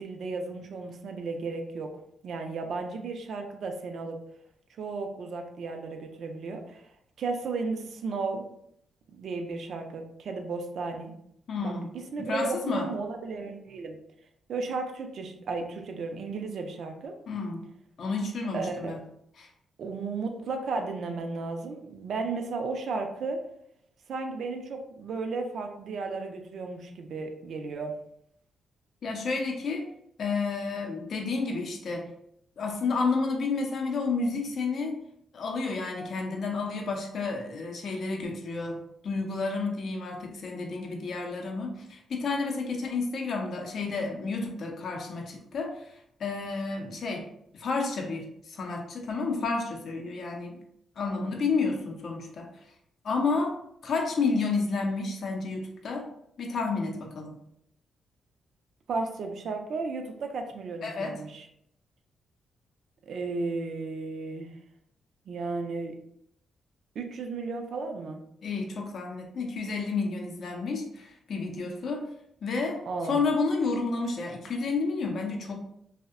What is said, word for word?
dilde yazılmış olmasına bile gerek yok. Yani yabancı bir şarkı da seni alıp çok uzak diyarlara götürebiliyor. Castle in the Snow diye bir şarkı. Kede Bostani. Hmm. Bak ismi Fransız mı? Ona bile emin değilim. Yo, şarkı Türkçe, ay Türkçe diyorum, İngilizce bir şarkı. Hmm. Onu hiç duymamıştım ben. O mutlaka dinlemen lazım. Ben mesela o şarkı sanki beni çok böyle farklı diyarlara götürüyormuş gibi geliyor. Ya şöyle ki e, dediğin gibi işte aslında anlamını bilmesen bile o müzik seni alıyor, yani kendinden alıyor, başka e, şeylere götürüyor. Duyguları mı diyeyim artık, senin dediğin gibi diyarları mı? Bir tane mesela geçen Instagram'da şeyde YouTube'da karşıma çıktı. E, şey Farsça bir sanatçı, tamam mı? Farsça söylüyor, yani anlamını bilmiyorsun sonuçta. Ama kaç milyon izlenmiş sence YouTube'da? Bir tahmin et bakalım. Farsça bir şarkı YouTube'da kaç milyon Evet. izlenmiş? Ee, yani üç yüz milyon falan mı? İyi, çok tahmin ettin. iki yüz elli milyon izlenmiş bir videosu ve Aa. sonra bunu yorumlamış. Yani iki yüz elli milyon bence çok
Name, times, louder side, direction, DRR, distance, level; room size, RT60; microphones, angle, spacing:
voice 1, 0.0-1.9 2.2-4.2 4.8-6.8 7.2-8.5 9.1-11.1 11.6-14.0 14.5-17.2 18.5-18.9 19.8-23.4 24.1-27.9 51.2-51.4 58.9-61.5 63.0-64.5 65.3-66.0 67.0-68.2 72.9-73.2, right 3 dB, 65° right, 4 dB, 0.4 m, -34 dB
voice 2, 11.5-11.9 12.3-12.9 17.3-17.7 18.0-19.0 19.4-19.5 29.0-29.9 30.2-32.1 32.6-35.0 35.3-45.9 46.2-47.3 47.5-50.6 51.0-52.5 53.0-53.6 53.8-56.1 56.4-57.4 60.8-61.2 68.4-72.1 72.4-72.8 73.1-75.6, left 4 dB, 60° left, 2 dB, 0.5 m, -30 dB
2.6 x 2.0 x 2.4 m, 0.72 s
cardioid pair, 105°, 0 cm